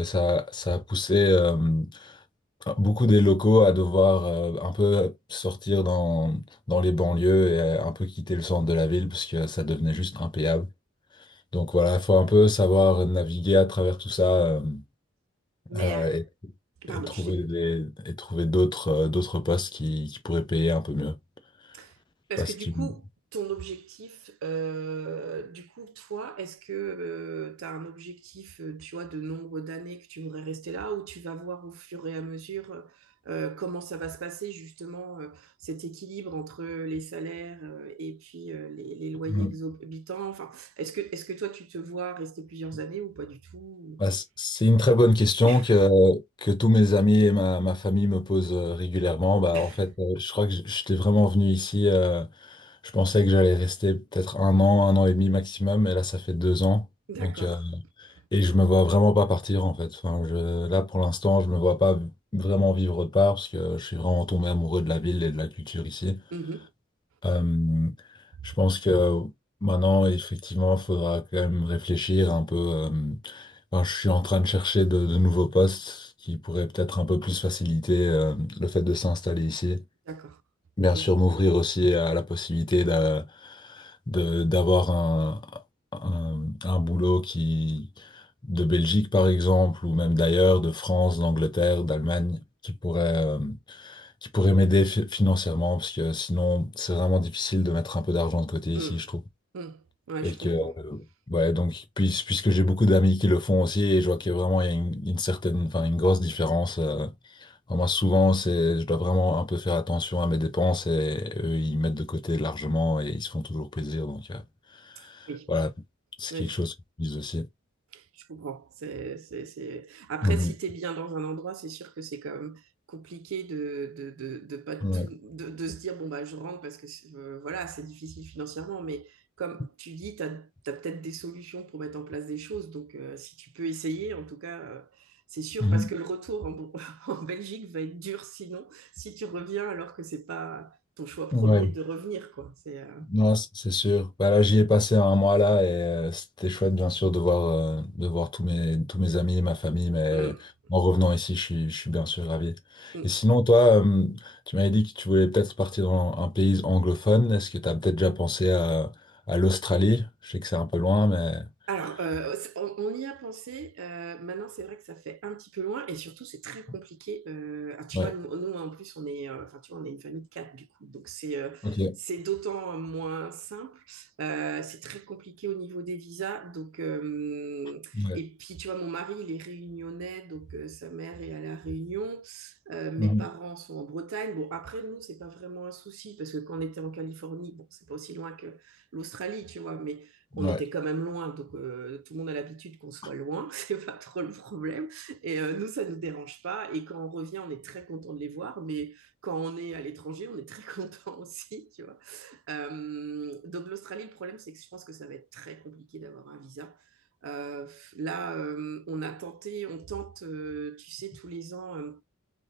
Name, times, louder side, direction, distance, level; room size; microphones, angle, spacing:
voice 1, 0.0-2.2 2.7-10.7 11.5-14.8 15.7-16.2 16.9-21.2 22.4-22.9 39.3-39.6 44.0-56.9 57.2-66.2 67.2-67.9 68.4-69.3 69.6-79.8 80.8-85.6 85.9-99.0 100.2-101.0 101.3-107.1 107.4-114.4 114.9-115.7 116.2-116.7 117.0-117.5 120.2-120.5 124.8-125.1 135.6-135.9 141.3-141.7 143.1-150.3 150.7-158.9 159.3-161.5 167.9-168.1 171.6-172.0 178.0-178.2 183.0-183.3 190.4-190.6, left 2 dB, 20° left, 0.5 m, -24 dB
voice 2, 15.7-16.2 16.8-17.4 21.7-21.9 22.3-23.1 23.3-44.0 45.4-45.8 49.5-49.8 57.1-57.6 66.3-66.7 80.1-80.4 80.9-81.1 98.7-99.1 99.5-100.7 115.3-115.5 116.3-116.6 117.9-122.6 122.9-143.1 150.1-150.4 152.9-153.2 161.7-206.8 207.2-212.0, right 5 dB, 75° right, 0.5 m, -36 dB
3.3 x 2.6 x 2.7 m
head